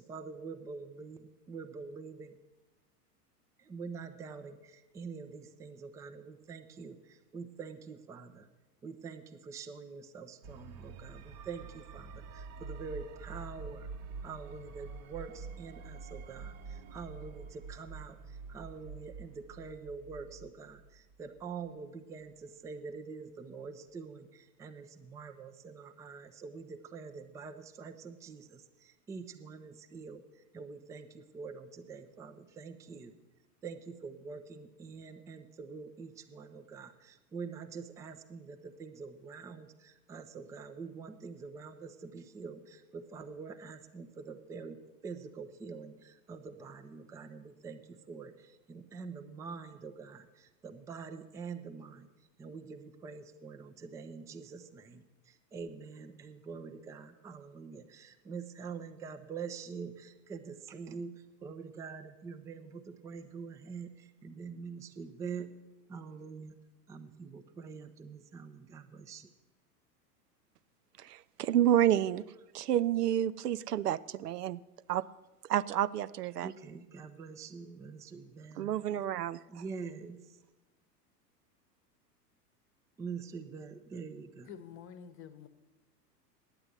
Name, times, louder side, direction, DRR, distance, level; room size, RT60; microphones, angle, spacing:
voice 1, 0.0-2.4 3.6-8.5 8.8-13.9 14.2-33.2 33.6-52.1 52.4-65.5 65.9-66.6 66.9-69.3 76.4-78.7 79.5-80.4 83.0-84.5, right 5 dB, 5° right, 7 dB, 0.4 m, -45 dB
sound 1, 10.4-21.4, right 4 dB, 30° right, 0.9 m, -47 dB
voice 2, 71.0-72.2 72.5-74.6 74.9-75.0 75.5-76.5 78.6-79.4, right 11 dB, 75° right, 16 dB, 0.6 m, -29 dB
voice 3, 84.5-85.5, left 8 dB, 25° left, 12 dB, 1.0 m, -48 dB
10.0 x 8.8 x 7.9 m, 1.1 s
figure-of-eight pair, 90°, 48 cm